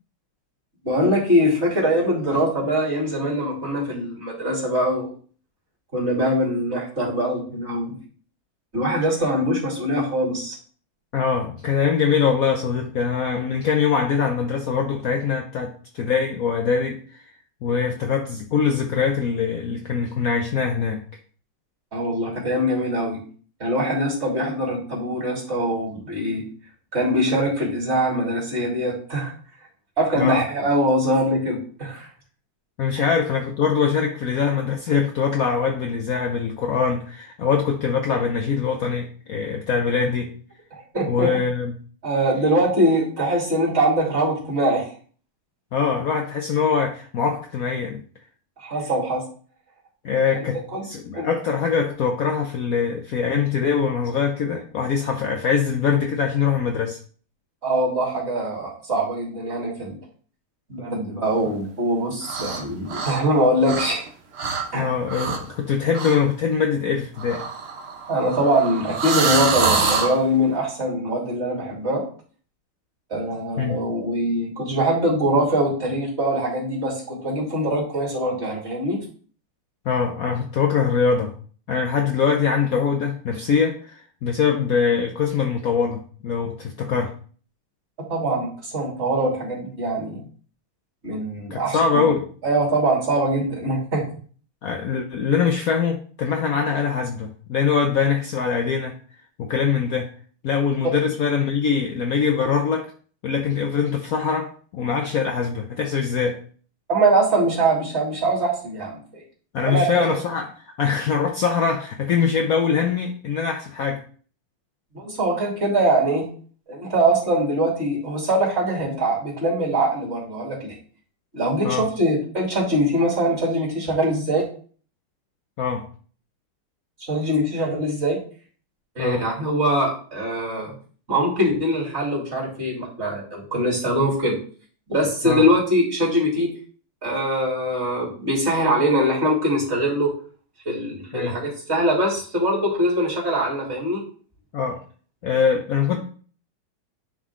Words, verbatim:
بقول لك ايه، فاكر ايام الدراسه بقى، ايام زمان لما كنا في المدرسه بقى، وكنا بقى بنحضر بقى وكده. الواحد اصلا ما عندوش مسؤوليه خالص. اه، كان ايام جميله والله يا صديقي. انا من كام يوم عديت على المدرسه برضو بتاعتنا بتاعت ابتدائي واعدادي، وافتكرت كل الذكريات اللي, اللي كان كنا عشناها هناك. اه والله كانت ايام جميله قوي. يعني الواحد يا اسطى بيحضر الطابور يا اسطى، وبي... كان بيشارك في الاذاعه المدرسيه ديت. عارف كان ضحك اه، قوي وهو صغير لي كده. انا مش عارف، انا كنت برضو بشارك في الاذاعه المدرسيه، كنت بطلع اوقات بالاذاعه بالقران، اوقات كنت بطلع بالنشيد الوطني آه، بتاع بلادي. و آه، دلوقتي تحس ان انت عندك رهاب اجتماعي. اه الواحد تحس ان هو معاق اجتماعيا. حصل حصل. آه، كنت كانت كنت اكتر حاجه كنت بكرهها في ال... في ايام ابتدائي وانا صغير كده، الواحد يصحى في في عز البرد كده عشان يروح المدرسه. اه والله حاجه صعبه جدا يعني في البرد بقى، وهو بص يعني ما اقولكش. اه، كنت بتحب بتحب ماده ايه في ابتدائي؟ انا طبعا اكيد الرياضه يعني الرياضه دي من احسن المواد اللي انا بحبها. آه، مم. وكنتش بحب الجغرافيا والتاريخ بقى والحاجات دي، بس كنت بجيب فيهم درجات كويسه برضه يعني فاهمني. اه، انا كنت بكره الرياضه، انا لحد دلوقتي عندي عقده نفسيه بسبب آه، القسمه المطوله لو تفتكرها. آه طبعا القصه المطوله والحاجات دي يعني من كانت احسن. صعبه قوي. ايوه طبعا صعبه جدا. اللي انا مش فاهمه، طب ما احنا معانا آلة حاسبة، لا نقعد بقى نحسب على ايدينا وكلام من ده. لا، والمدرس بقى لما يجي لما يجي يبرر لك، يقول لك انت افرض انت في صحراء ومعكش آلة حاسبة هتحسب ازاي؟ اما انا اصلا مش ع- مش ع- مش عاوز احسب يعني. انا مش فاهم، انا في انا صحراء انا لو رحت صحراء اكيد مش هيبقى اول همي ان انا احسب حاجة. بص هو غير كده يعني ايه. انت اصلا دلوقتي بص اقول لك حاجه، هي بتع... بتنمي العقل برضه، اقول لك ليه. لو جيت شفت اه. شات جي بي تي مثلا، شات جي بي تي شغال ازاي. اه. شات جي بي تي شغال ازاي. آه، يعني هو آه، ما ممكن يدينا الحل ومش عارف ايه، ما احنا كنا نستخدمه في كده. بس اه. دلوقتي شات جي بي تي آه بيسهل علينا ان احنا ممكن نستغله في ال- في ايوه. الحاجات السهله، بس برضه لازم نشغل عقلنا فاهمني. اه. آه، انا كنت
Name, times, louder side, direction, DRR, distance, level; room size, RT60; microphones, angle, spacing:
voice 1, 0.8-5.1 5.9-8.0 8.7-10.5 21.9-23.2 23.6-26.4 26.9-29.3 30.0-32.1 32.9-33.1 40.7-41.3 42.0-44.9 48.6-49.2 50.3-50.5 50.7-50.8 51.1-51.3 57.6-60.0 60.7-64.1 64.7-64.9 68.1-72.1 73.1-79.0 88.1-90.2 91.0-92.1 92.4-94.1 100.8-100.9 106.9-109.2 109.6-110.2 114.9-116.3 116.7-120.7 121.3-124.4 127.1-128.2 128.9-130.7 131.1-134.4 134.9-136.5 137.0-140.1 140.6-144.0, right 1 dB, 30° right, -3 dB, 3.3 m, -22 dB
voice 2, 11.1-17.2 17.6-21.0 30.2-30.4 32.8-40.3 41.1-41.7 45.7-48.0 50.0-57.0 64.7-67.4 73.6-73.8 79.8-81.3 81.7-87.1 91.5-92.3 94.6-99.0 99.4-100.1 100.4-102.9 103.2-106.4 109.5-114.0 121.6-121.9 125.6-125.9 129.0-129.2 135.2-135.4 141.1-141.4 144.5-144.8 145.2-146.0, left 6 dB, 80° left, 3 dB, 0.8 m, -23 dB
sound 1, 62.2-62.6 62.9-64.1 64.4-64.7 65.1-65.5 65.9-66.2 67.2-70.2, right 5 dB, 75° right, 0.6 m, -25 dB
10.0 x 3.8 x 3.7 m, 0.43 s
omnidirectional pair, 2.4 m